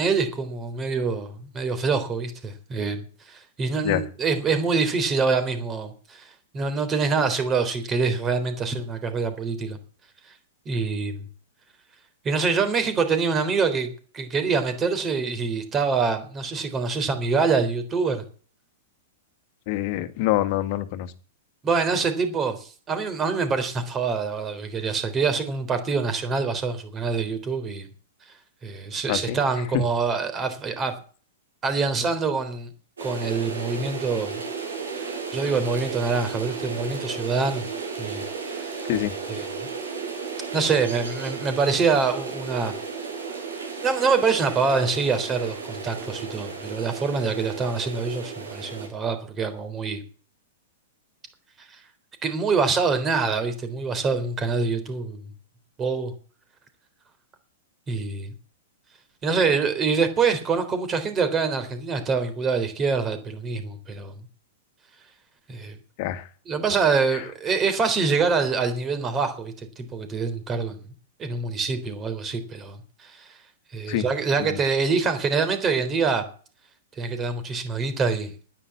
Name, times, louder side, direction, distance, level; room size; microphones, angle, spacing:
voice 1, 0.0-6.3 6.5-9.8 10.7-11.2 12.2-13.9 14.1-18.2 21.6-27.9 28.6-30.9 31.6-32.7 33.0-34.3 34.9-37.7 38.0-38.9 39.3-39.5 40.5-42.7 43.8-50.0 52.2-55.2 55.8-56.1 57.9-58.3 59.2-64.1 65.5-65.8 66.5-70.8 71.2-73.2 73.7-76.2 77.0-78.3, right 4 dB, 25° right, 3.7 m, -25 dB
voice 2, 19.7-21.1 29.1-29.4 38.9-39.1 66.0-66.2 73.9-74.0, left 14 dB, 50° left, 1.7 m, -25 dB
sound 1, 33.0-48.9, right 5 dB, 85° right, 6.3 m, -34 dB
10.5 x 9.9 x 8.4 m
hypercardioid pair, 115°, 0 cm